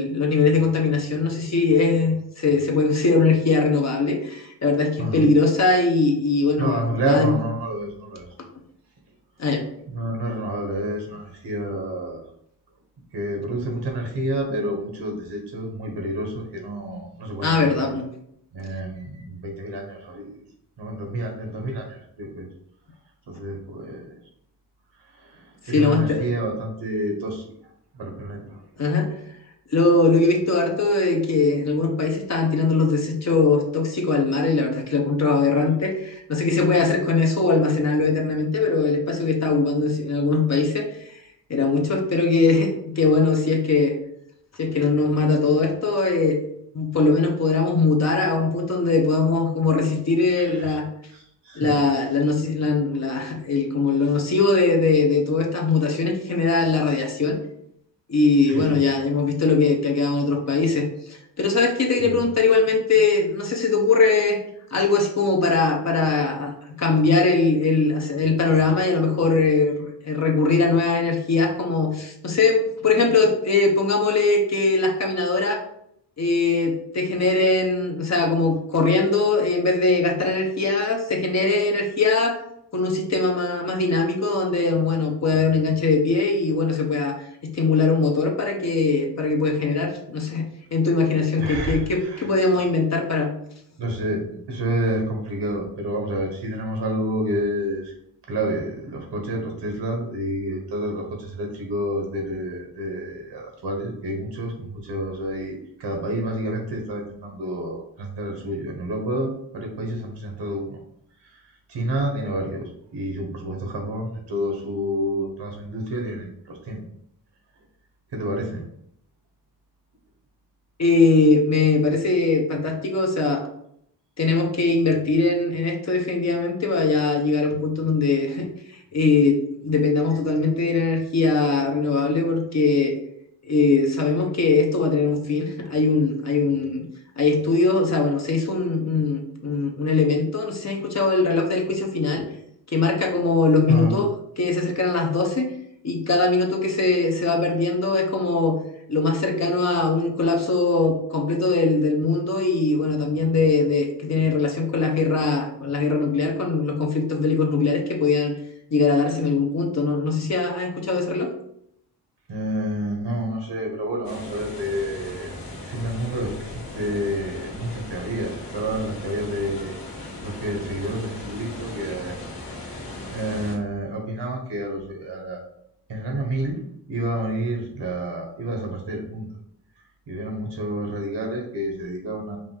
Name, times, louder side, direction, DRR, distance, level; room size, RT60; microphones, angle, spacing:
voice 1, 0.0-7.4 9.4-9.6 17.4-18.1 25.7-26.2 28.8-29.1 29.7-40.9 41.5-44.0 44.6-46.4 46.7-50.9 51.6-57.4 58.1-64.4 64.7-75.6 76.2-82.4 82.7-93.3 120.8-123.4 124.2-128.5 128.9-132.9 133.4-136.9 137.2-142.2 142.7-144.1 144.4-145.5 145.8-148.6 148.9-158.4 158.7-161.3, left 3 dB, 40° left, 3 dB, 0.9 m, -21 dB
voice 2, 5.0-5.3 6.6-8.2 9.9-12.2 13.1-17.9 18.5-20.3 20.8-22.5 23.3-24.1 25.7-27.4 28.0-28.5 50.4-50.7 51.1-51.2 51.5-51.7 58.5-58.8 62.0-62.2 91.4-91.8 92.1-92.2 93.8-97.9 98.3-110.8 111.7-116.8 118.1-118.6 143.7-144.0 162.3-165.3 165.6-169.8 170.2-172.2 173.1-175.4 175.9-176.6 176.9-179.3 180.1-182.4, right 1 dB, 75° right, 1 dB, 1.4 m, -29 dB
sound 1, 164.0-173.6, left 2 dB, 55° left, 1.6 m, -38 dB
5.2 x 2.6 x 3.5 m, 0.72 s
cardioid pair, 90°, 41 cm